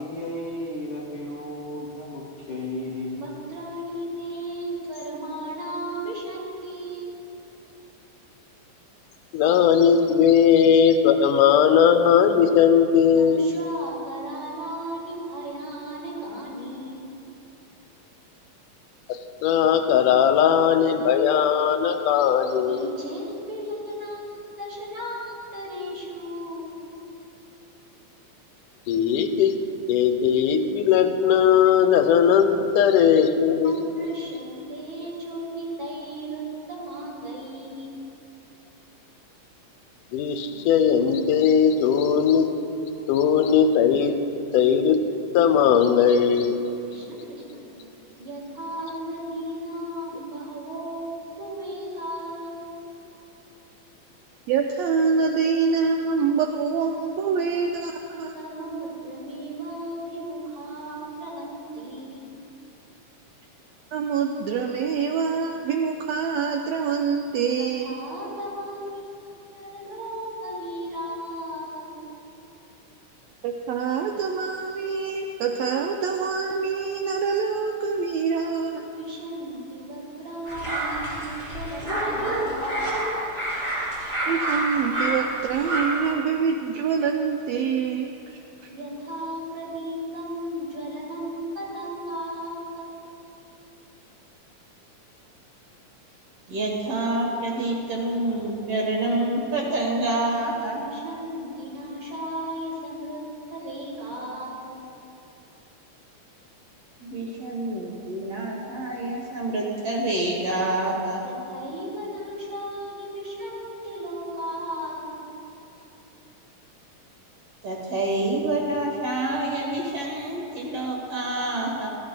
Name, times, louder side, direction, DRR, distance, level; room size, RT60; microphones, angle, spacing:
voice 1, 0.0-3.3, left 1 dB, 55° left, -4 dB, 1.5 m, -33 dB
voice 2, 3.1-7.1 13.1-17.0 22.7-26.7 33.6-38.0 46.8-47.6 48.2-52.8 58.3-62.3 67.6-72.0 78.9-81.2 81.5-82.6 88.7-92.9 100.7-103.2 103.5-104.8 111.2-115.3, right 1 dB, 40° right, -5 dB, 2.9 m, -35 dB
voice 3, 9.3-13.4 19.1-22.9 28.9-29.6 29.9-33.8 40.1-42.5 43.1-44.2 44.5-45.0 45.3-46.6, left 8 dB, 85° left, 7 dB, 2.1 m, -19 dB
voice 4, 54.5-58.3 63.9-67.9 73.4-78.9 84.3-88.7, right 6 dB, 90° right, 3 dB, 1.5 m, -25 dB
sound 1, 80.5-86.1, right 1 dB, 20° right, 2.4 m, -28 dB
voice 5, 96.5-100.8 107.0-111.2 117.6-121.9, right 2 dB, 55° right, -1 dB, 1.8 m, -27 dB
16.0 x 13.5 x 2.2 m, 2.9 s
omnidirectional pair, 3.6 m